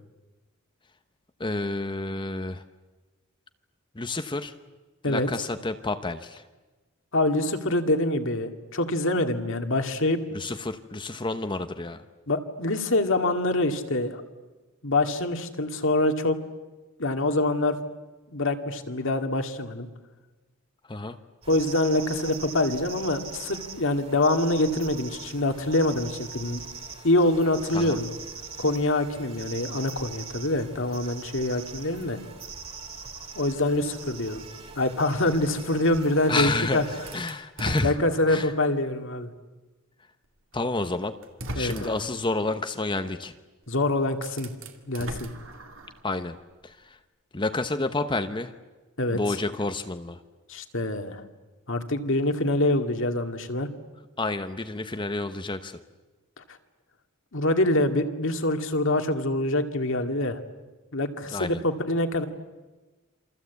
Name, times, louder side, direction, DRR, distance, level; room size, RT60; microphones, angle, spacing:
voice 1, 1.4-2.6 3.9-4.5 5.0-6.4 10.3-12.0 20.9-21.2 27.7-28.0 36.3-36.8 37.1-37.9 38.3-38.5 40.5-41.1 41.5-43.3 46.0-46.4 46.6-47.0 47.3-48.5 49.1-50.2 54.2-55.8 61.3-61.6, left 2 dB, 20° left, 8 dB, 0.9 m, -29 dB
voice 2, 7.1-10.2 12.3-14.2 14.8-16.4 17.0-17.8 18.3-19.9 21.5-26.6 27.0-28.1 28.6-32.2 33.4-34.4 34.8-36.8 37.8-39.3 41.6-41.9 43.7-44.5 44.9-45.3 49.0-49.2 50.5-51.2 51.7-53.7 57.3-60.4 60.9-62.2, left 2 dB, 60° left, 6 dB, 2.2 m, -25 dB
sound 1, 21.4-37.2, right 4 dB, 30° right, 3.4 m, -42 dB
sound 2, 37.1-38.7 39.2-39.3 40.5-40.6 41.2-42.2 43.6-43.7 44.1-46.1, right 1 dB, 65° right, 2.5 m, -39 dB
28.0 x 25.0 x 8.3 m, 1.2 s
head